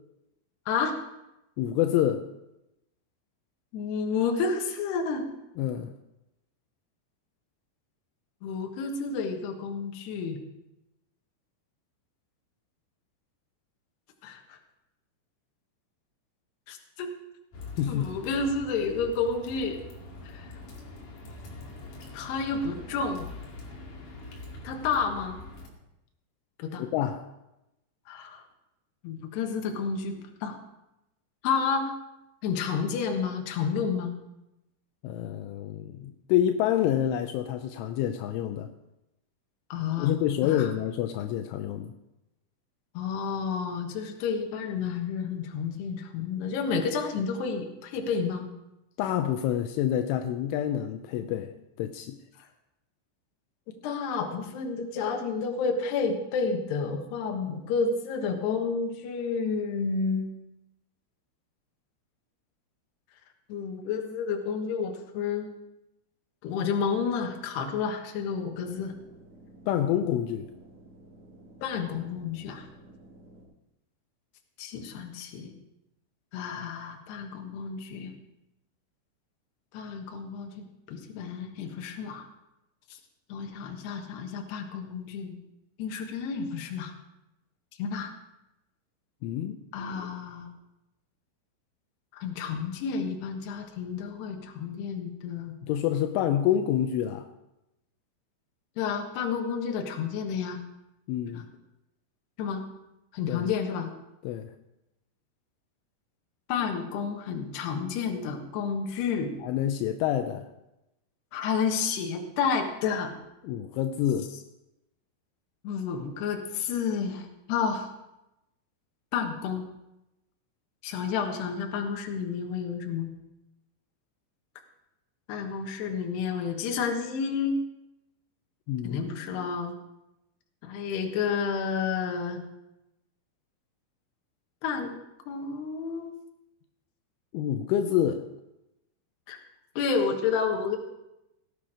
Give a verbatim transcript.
啊，五个字。五个字，嗯，五个字的一个工具。五个字的一个工具，它又不重，它大吗？不大。不大。五个字的工具不大，它很常见吗？常用吗？嗯，对一般人来说，它是常见常用的，不是对啊，所有人来说常见常用的。哦，就是对一般人的还是很常见常用的，就是每个家庭都会配备吗？大部分现在家庭应该能配备得起。大部分的家庭都会配备的话，五个字的工具，五个字的工具，我突然我就懵了，卡住了。这个五个字，办公工具。办公工具啊，计算器啊，办公工具，办公工具，笔记本也不是嘛。那我想一下，想一下，办公工具，订书针也不是嘛。天哪！嗯，啊，很常见，一般家庭都会常见的。都说的是办公工具了。对啊，办公工具的常见的呀，嗯，是吗？很常对见是吧？对，办公很常见的工具，还能携带的。还能携带的五个字。五个字哦，办公。想一下，我想一下，办公室里面会有什么？办公室里面会有计算机，肯定嗯，不是咯。还有一个办公，五个字。对，我知道五个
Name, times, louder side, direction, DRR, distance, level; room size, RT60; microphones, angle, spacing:
voice 1, 0.7-1.0 3.7-5.3 8.4-10.4 14.2-14.6 16.7-17.1 17.9-19.8 20.3-20.5 22.1-23.3 24.6-25.4 26.6-26.8 28.1-28.4 29.0-30.6 31.4-31.9 32.4-34.1 39.7-40.7 42.9-48.5 53.8-60.3 63.5-65.5 66.4-68.9 71.6-72.6 74.6-75.5 76.3-78.1 79.7-82.3 83.3-85.3 85.8-86.9 87.8-88.1 89.7-90.5 92.1-95.5 98.8-100.6 101.3-101.4 102.4-102.6 103.1-103.9 106.5-109.3 111.3-113.1 115.6-117.9 119.1-119.7 120.8-123.1 125.3-127.6 128.8-129.8 130.6-132.4 134.6-135.0 135.3-136.1 139.3-139.4 139.8-140.8, left 5 dB, 65° left, 3 dB, 3.3 m, -30 dB
voice 2, 1.6-2.3 5.6-5.9 17.8-18.1 26.8-27.3 35.0-38.7 40.0-41.9 49.0-51.5 51.8-52.2 69.7-70.5 89.2-89.6 95.6-97.3 101.1-101.5 103.3-103.5 104.2-104.5 109.4-110.5 113.4-114.3 128.7-129.1 137.3-138.3, left 11 dB, 85° left, 6 dB, 3.1 m, -27 dB
sound 1, 17.5-25.7, left 2 dB, 50° left, 3.1 m, -43 dB
sound 2, 68.4-73.4, right 1 dB, 65° right, 5.8 m, -53 dB
17.5 x 10.5 x 5.0 m, 0.91 s
omnidirectional pair, 5.6 m